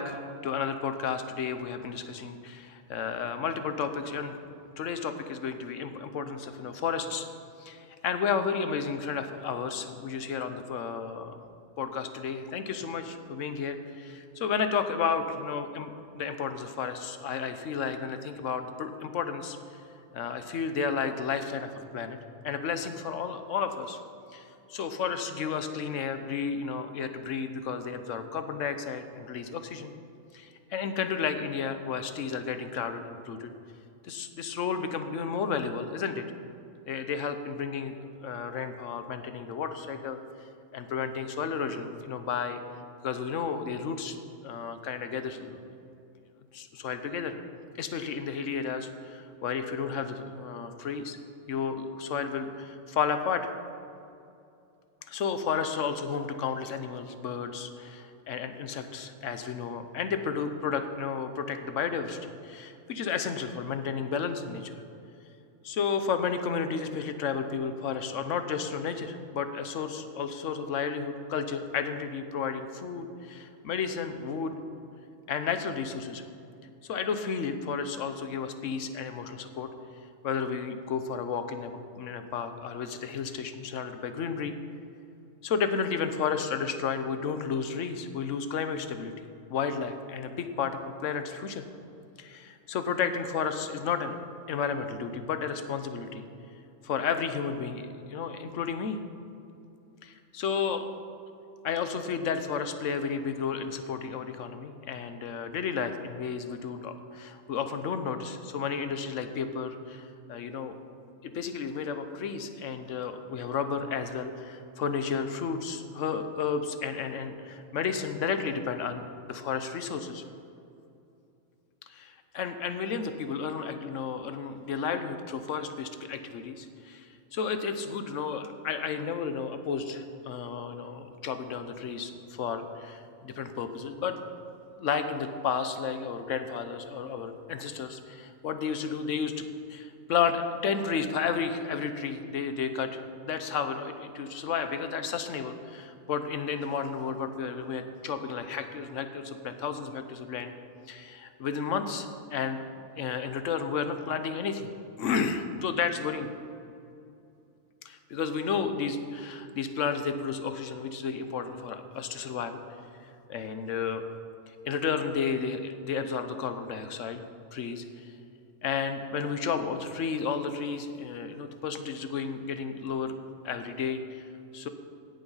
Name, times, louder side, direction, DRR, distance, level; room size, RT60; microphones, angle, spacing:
voice 1, 0.0-4.4 4.8-7.2 7.6-11.5 11.8-19.6 20.1-22.2 22.4-24.0 24.3-29.9 30.3-33.5 34.0-36.2 36.9-40.2 40.7-42.6 43.0-44.2 44.4-45.7 46.5-47.4 47.7-51.2 51.5-53.5 55.1-62.2 62.4-64.8 65.6-74.5 75.3-76.2 76.8-79.7 80.2-84.6 85.4-91.6 92.2-94.2 94.5-96.2 96.8-99.0 100.0-100.9 101.6-110.8 111.2-120.2 121.9-134.2 134.8-139.4 139.7-150.5 150.9-152.6 153.0-154.7 155.0-156.3 157.8-162.6 163.3-164.0 164.6-167.2 167.5-168.1 168.6-173.2 173.4-174.3 174.5-174.7, left 6 dB, 60° left, 9 dB, 1.1 m, -32 dB
16.5 x 7.2 x 5.6 m, 2.7 s
omnidirectional pair, 1.5 m